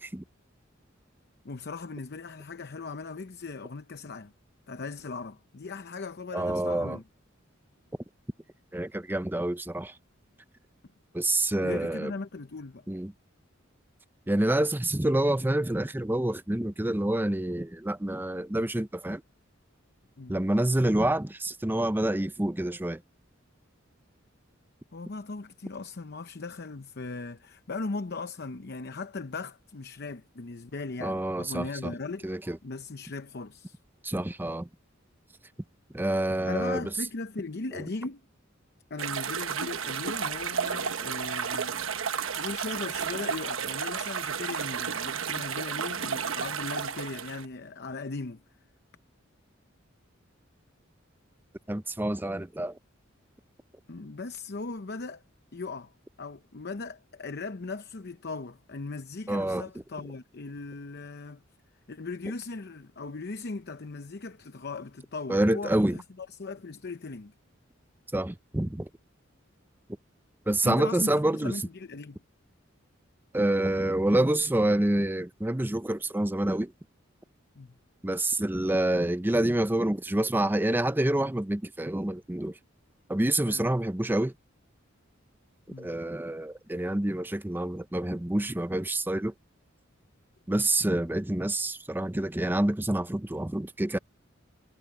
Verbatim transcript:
وبصراحه بالنسبه لي احلى حاجه حلوه عملها ويجز اغنيه كاس العالم بتاعت عز العرب، دي احلى حاجه يعتبر انا بسمعها اه، منه. هي كانت جامدة أوي بصراحة. بس وغير كده آه، زي ما انت بتقول بقى. مم. يعني لا، لسه حسيته اللي هو فاهم في الآخر بوخ منه كده، اللي هو يعني لا، ما ده مش أنت فاهم. مم. لما نزل الوعد حسيت إن هو بدأ يفوق كده شوية. هو بقى طول كتير اصلا ما اعرفش دخل في، بقاله مده اصلا يعني. حتى البخت مش راب بالنسبه لي يعني، اه رغم ان صح هي صح، فيرالت كده كده. بس مش راب خالص. صح اه. انا آه، بقى بس. الفكره في الجيل القديم، انا بالنسبه لي الجيل القديم هو آه، جيل شويه بس بدأ يقع يعني. هو مثلا ذا كيريان ده ذا كيريان ده مين؟ عبد الله ذا كيريان يعني على قديمه. بتحب تسمعه زمان أنت؟ بس هو بدأ يقع، او بدأ الراب نفسه بيتطور، المزيكا اه. نفسها بتتطور، ال البروديوسر او البروديوسنج بتاعت المزيكا بتتغ... بتتطور. غيرت هو قوي. تحس ان هو لسه واقف في الستوري تيلينج. صح. بس انت بقى عامة اصلا ساعات بتحب برضه تسمع مين في بس. الجيل القديم؟ أه والله بص، هو يعني كنت بحب الجوكر بصراحة زمان أوي. بس ال- الجيل القديم يعتبر ما كنتش بسمع يعني حد غيره، أحمد مكي فاهم، هما الاتنين دول. أبي يوسف بصراحة ما بحبوش أوي. أه يعني عندي مشاكل معاه، ما بحبوش، ما بحبش ستايله. بس آه، بقيت الناس بصراحة كده كده، يعني عندك مثلا عفروتو عفروتو كيكا.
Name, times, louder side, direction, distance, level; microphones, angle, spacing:
voice 1, 1.4-4.3 4.7-7.0 11.6-12.8 20.2-20.4 24.9-32.3 32.6-33.8 36.4-38.2 38.9-41.9 42.3-48.4 53.9-55.2 55.5-55.9 56.2-61.4 61.9-67.3 70.6-72.2 77.6-77.8 83.5-83.7 85.7-85.9, left 3 dB, 55° left, 0.8 m, -38 dB
voice 2, 6.3-7.0 8.7-9.9 11.1-12.1 12.9-13.1 14.3-19.2 20.3-23.0 31.0-31.9 32.2-32.6 34.0-34.7 35.9-36.8 51.7-52.8 59.3-59.6 65.3-66.0 68.1-68.9 70.5-71.5 73.3-76.7 78.0-82.5 83.1-84.3 85.8-89.3 90.5-94.0, right 1 dB, 10° right, 0.6 m, -27 dB
sound 1, 39.0-47.5, right 7 dB, 85° right, 1.2 m, -32 dB
head